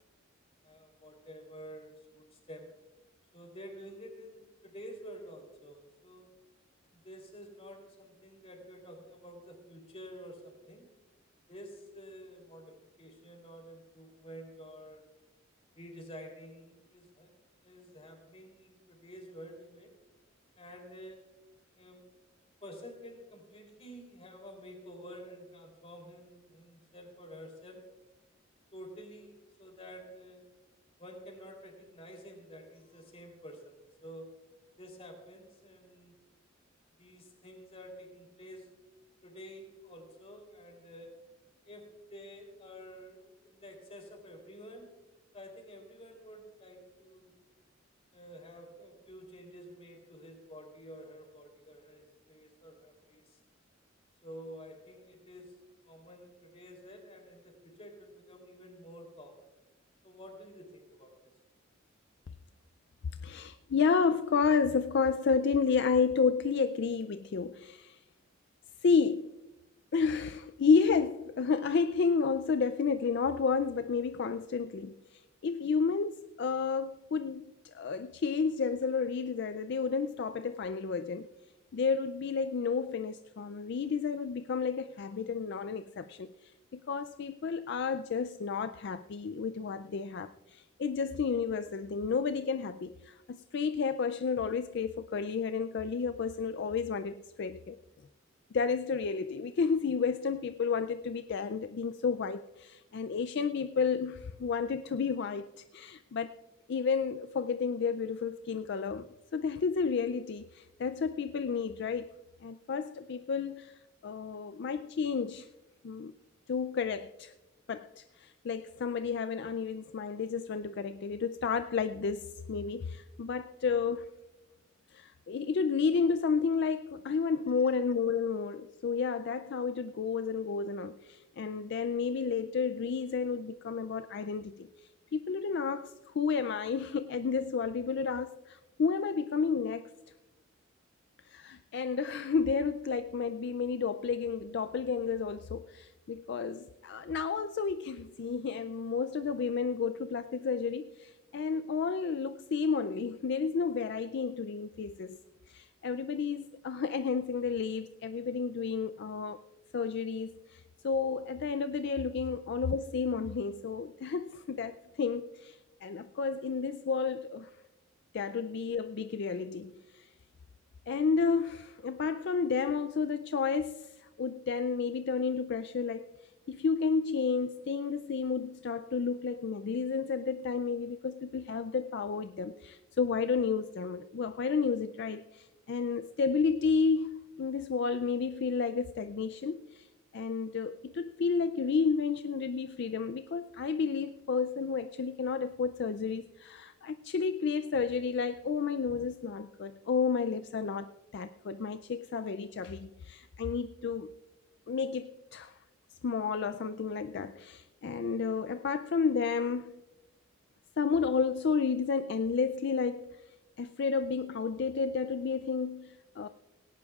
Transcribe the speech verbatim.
uh, whatever suits them. So they're doing it in today's world also. So this is not something that we're talking about the future or something. This uh, modification or improvement or redesigning is ha- is happening in today's world even, and uh, um, a person can completely have a makeover and transform him, himself or herself totally so that uh, one cannot recognize him that he's the same person. So this happens, and these things are taking place today also, and uh, if they are in the excess of everyone, so I think everyone would like to uh, have a few changes made to his body or her body or his face or her face. So I think it is common today as well, and in the future it will become even more common. So what do you think about this? Yeah, of course, of course, certainly. I totally agree with you. See, yes, I think also definitely not once, but maybe constantly. If humans uh, could uh, change themselves or redesign it, they wouldn't stop at a final version. There would be like no finished form. Redesign would become like a habit and not an exception because people are just not happy with what they have. It's just a universal thing. Nobody can happy. A straight hair person would always crave for curly hair, and curly hair person would always want it straight hair. That is the reality. We can see Western people wanted to be tanned, being so white, and Asian people wanted to be white, but even forgetting their beautiful skin color. So that is a reality. That's what people need, right? At first, people uh, might change mm, to correct, but like somebody have an uneven smile, they just want to correct it. It would start like this, maybe, but. Uh, it it would lead into something like I want more and more and more. So yeah, that's how it would goes and goes and on. And then maybe later reason would become about identity. People wouldn't ask who am I in this world. People would ask who am I becoming next. And there would like might be many doppelgang- doppelgangers also, because uh, now also we can see and most of the women go through plastic surgery and all look same only. There is no variety into the faces. Everybody is uh, enhancing the lips, everybody doing uh, surgeries, so at the end of the day looking all over same only. So that's that's the thing. And of course in this world uh, that would be a big reality. And uh, apart from them, also the choice would then maybe turn into pressure. Like if you can change, staying the same would start to look like negligence at that time, maybe because people have that power with them. So why don't use them? Well, why don't use it, right? And stability in this world maybe feel like a stagnation, and uh, it would feel like reinvention would be freedom, because I believe person who actually cannot afford surgeries actually crave surgery. Like, oh, my nose is not good, oh, my lips are not that good, my cheeks are very chubby, I need to make it small or something like that. And uh, apart from them, some would also redesign endlessly, like afraid of being outdated. That would be a thing. uh,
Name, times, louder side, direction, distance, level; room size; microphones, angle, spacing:
voice 1, 0.6-2.8 3.3-6.3 6.9-10.9 11.5-15.0 15.7-17.4 17.6-19.9 20.6-21.3 21.8-22.1 22.4-27.9 28.7-30.5 31.0-34.4 34.8-36.1 37.0-38.8 39.2-41.2 41.6-45.0 45.3-47.3 48.1-53.4 54.2-55.6 55.8-59.5 60.0-61.1 127.5-127.7, equal, 30° left, 3.3 m, -50 dB
voice 2, 63.2-68.0 68.8-69.4 69.9-81.3 81.7-97.8 98.5-106.4 106.7-112.1 112.4-115.5 115.8-116.1 116.5-117.3 117.7-124.1 124.9-134.7 135.1-139.9 141.3-155.2 155.5-159.4 159.7-167.5 168.1-170.1 170.9-176.1 176.5-189.9 190.1-204.1 204.7-205.6 206.0-209.8 210.8-213.2 213.6-216.3, left 5 dB, 60° left, 0.4 m, -31 dB
18.0 x 17.5 x 2.4 m
head